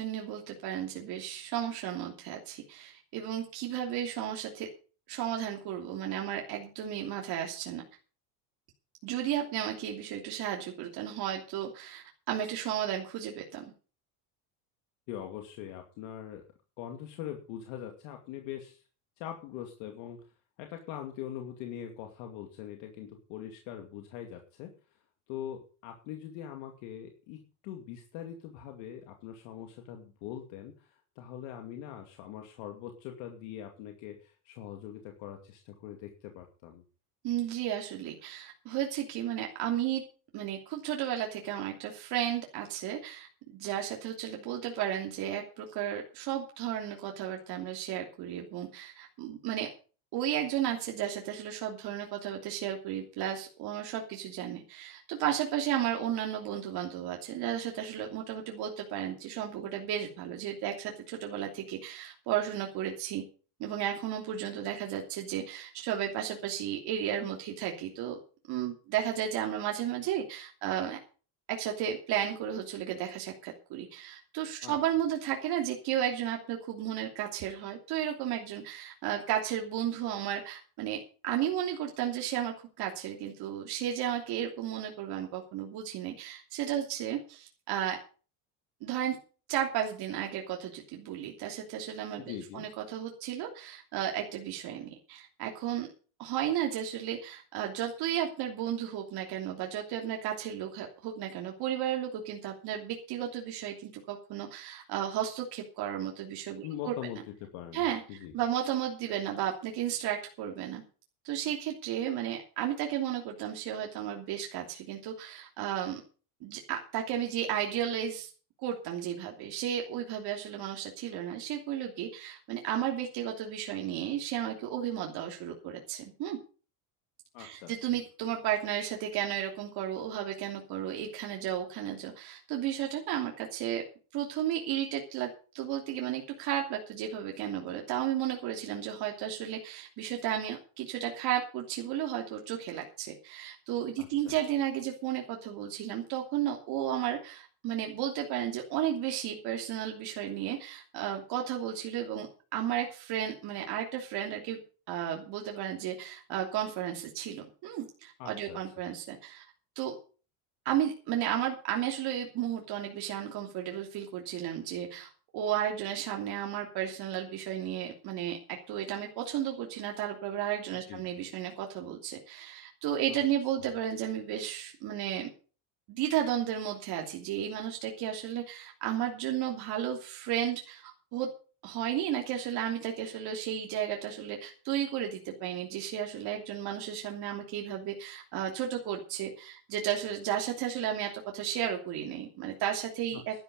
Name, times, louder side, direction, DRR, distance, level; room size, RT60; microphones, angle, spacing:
voice 1, 0.0-4.7 5.1-7.8 9.0-13.6 37.2-40.0 40.3-49.7 50.1-63.2 63.6-68.2 68.5-71.0 71.5-88.0 88.8-89.2 89.5-95.9 96.2-106.9 107.7-110.8 111.2-116.0 116.4-118.3 118.6-126.4 127.4-133.8 134.1-135.3 135.5-152.3 152.5-154.6 154.9-159.5 159.8-159.9 160.6-175.3 175.9-181.3 181.6-193.4, right 10 dB, 55° right, 1 dB, 3.0 m, -33 dB
voice 2, 15.1-16.4 16.8-18.8 19.2-20.3 20.6-24.7 25.3-36.8 74.6-74.7 92.2-92.6 106.6-108.3 127.3-127.7 144.0-144.3 158.2-158.6 170.9-171.0 173.1-173.2 193.1-193.4, left 10 dB, 70° left, 4 dB, 2.5 m, -42 dB
12.0 x 12.0 x 5.5 m, 0.37 s
supercardioid pair, 125°, 46 cm